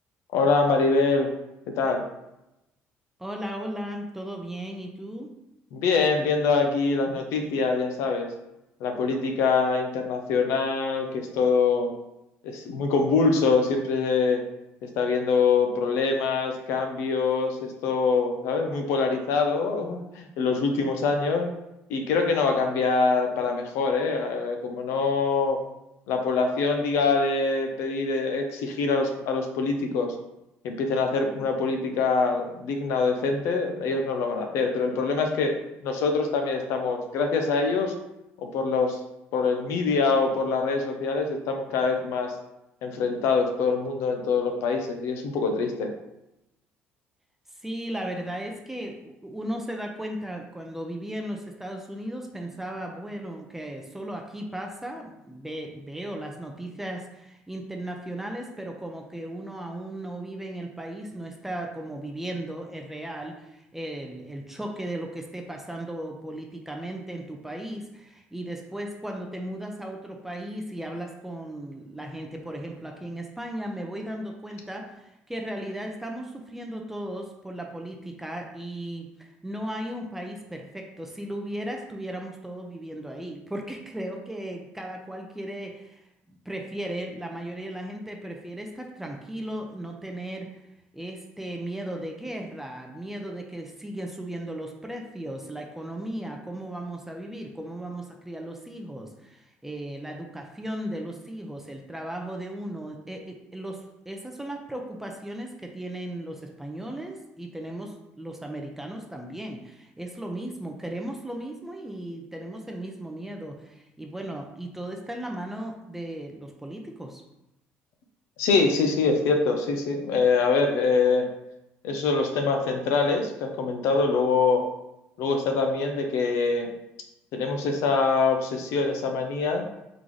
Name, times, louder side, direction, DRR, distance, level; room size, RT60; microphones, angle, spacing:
voice 1, 0.3-1.3 1.8-2.0 5.7-8.3 8.8-11.9 12.4-14.4 14.8-21.5 21.9-25.6 26.1-30.1 30.6-37.9 38.4-39.0 39.3-42.3 42.8-45.9 118.4-121.3 121.8-124.7 125.2-126.7 127.3-129.6, left 4 dB, 80° left, 4 dB, 0.7 m, -24 dB
voice 2, 3.2-5.4 47.5-90.7 90.9-117.2, right 1 dB, 5° right, 2 dB, 0.5 m, -36 dB
3.8 x 3.7 x 3.1 m, 0.90 s
cardioid pair, 105°, 5 cm